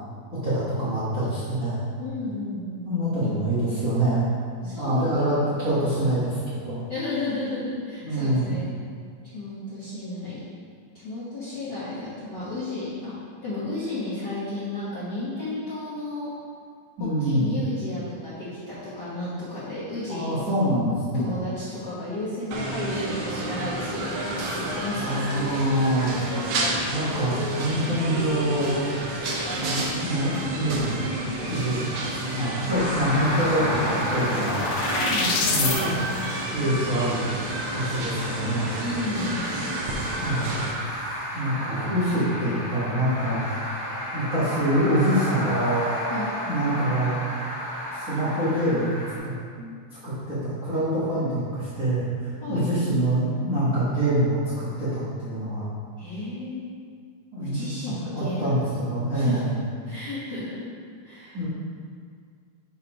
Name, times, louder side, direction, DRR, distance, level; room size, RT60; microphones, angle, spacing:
voice 1, 0.4-1.8 2.8-4.3 4.6-6.8 8.0-8.5 17.0-17.5 20.1-21.3 25.0-26.1 26.9-28.9 29.6-31.1 31.4-34.7 35.2-35.9 36.5-37.4 37.7-38.7 40.2-40.6 41.3-43.4 44.1-45.8 46.5-47.2 47.9-49.3 49.6-49.7 50.0-52.0 52.5-55.7 57.3-57.7 58.1-59.6 61.3-61.5, right 1 dB, 35° right, -12 dB, 1.5 m, -25 dB
voice 2, 2.0-2.9 4.6-5.1 6.9-8.7 9.3-10.4 10.9-13.1 13.4-16.3 17.0-20.7 21.1-25.6 34.9-36.1 38.8-39.5 46.1-46.3 52.4-52.7 56.0-56.6 57.4-58.5 59.1-59.5 59.8-60.6 61.0-61.5, left 2 dB, 50° left, -11 dB, 1.4 m, -33 dB
sound 1, 22.5-40.7, right 1 dB, 75° right, 1.2 m, -30 dB
sound 2, 32.7-49.2, equal, 15° left, 1.0 m, -32 dB
sound 3, 33.3-35.8, left 4 dB, 75° left, 1.4 m, -27 dB
6.7 x 4.1 x 5.0 m, 2.1 s
omnidirectional pair, 3.5 m